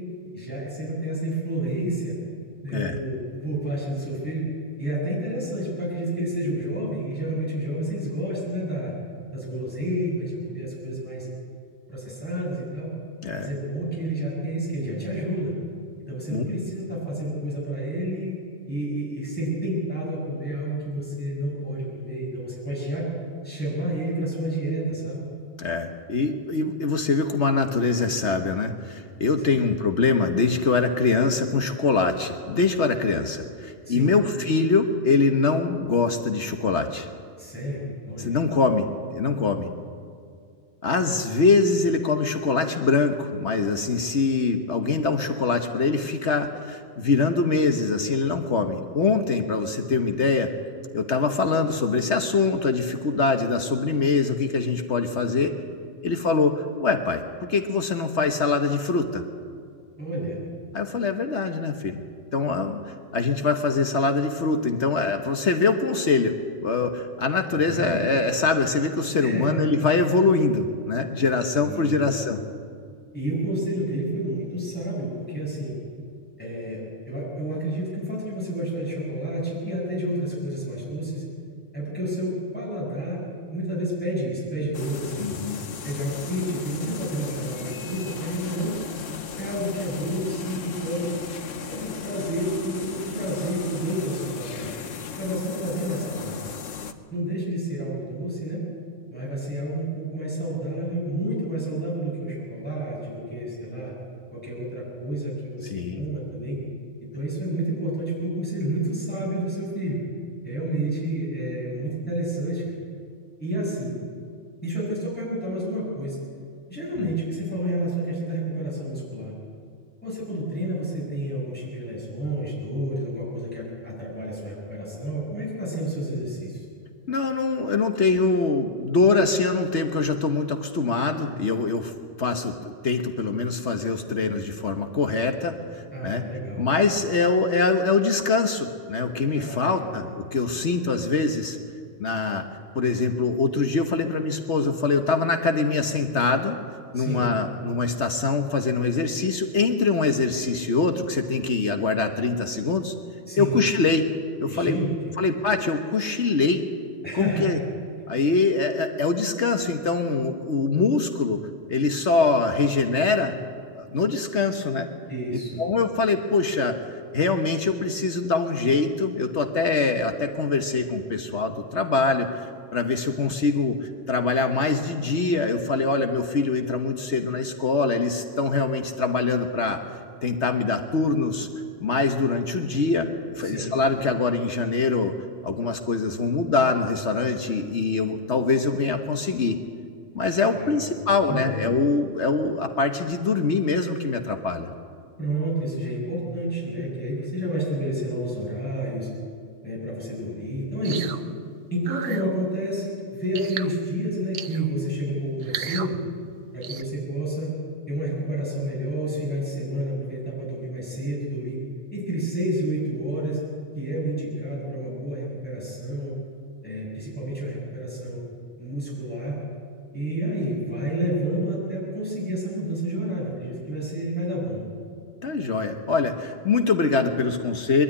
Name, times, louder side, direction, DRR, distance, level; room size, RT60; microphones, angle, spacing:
voice 1, 0.3-2.2 2.6-4.5 4.8-8.9 9.3-11.3 11.9-12.9 13.3-15.5 16.1-18.4 18.7-23.1 23.4-25.3 29.4-29.6 33.9-34.2 37.4-38.4 60.0-60.4 67.5-68.0 69.2-69.7 71.6-72.1 73.1-75.8 76.4-76.8 77.1-81.2 81.7-83.2 83.5-85.3 85.8-88.8 89.4-91.2 91.7-94.7 95.2-96.5 97.1-98.6 99.1-103.9 104.3-106.6 107.0-110.0 110.4-112.6 113.4-113.9 114.6-116.2 116.7-119.3 120.0-126.6 135.9-136.7 139.3-140.2 146.9-147.3 153.3-153.5 154.5-155.1 157.0-157.5 165.1-165.6 183.4-183.7 190.5-191.6 195.2-199.1 199.6-201.0 201.7-206.0 206.5-207.5 207.9-211.6 211.9-213.4 213.8-216.1 216.6-218.2 218.6-219.4 219.9-224.6, right 1 dB, 5° left, -5 dB, 7.4 m, -29 dB
voice 2, 25.6-37.1 38.2-39.7 40.8-50.5 50.9-55.6 56.0-59.2 60.7-62.0 62.3-62.8 63.1-66.4 66.6-72.4 85.2-85.6 105.7-106.0 117.0-117.1 127.1-131.9 132.2-136.2 136.6-141.6 142.0-142.4 142.7-146.6 146.9-152.9 153.4-154.1 154.4-154.8 155.2-156.6 157.1-157.6 158.1-161.4 161.7-163.4 163.7-164.9 165.6-166.8 167.1-179.8 180.2-181.5 181.8-185.1 185.4-189.6 190.1-194.7 225.2-227.8, left 4 dB, 65° left, 6 dB, 1.3 m, -23 dB
sound 1, 84.7-96.9, left 7 dB, 80° left, 1.3 m, -36 dB
sound 2, 200.8-201.2 201.8-202.2 203.3-203.7 204.3-204.7 205.4-205.9 206.6-206.8, right 8 dB, 85° right, 1.1 m, -33 dB
21.5 x 12.5 x 9.8 m, 2.2 s
omnidirectional pair, 1.3 m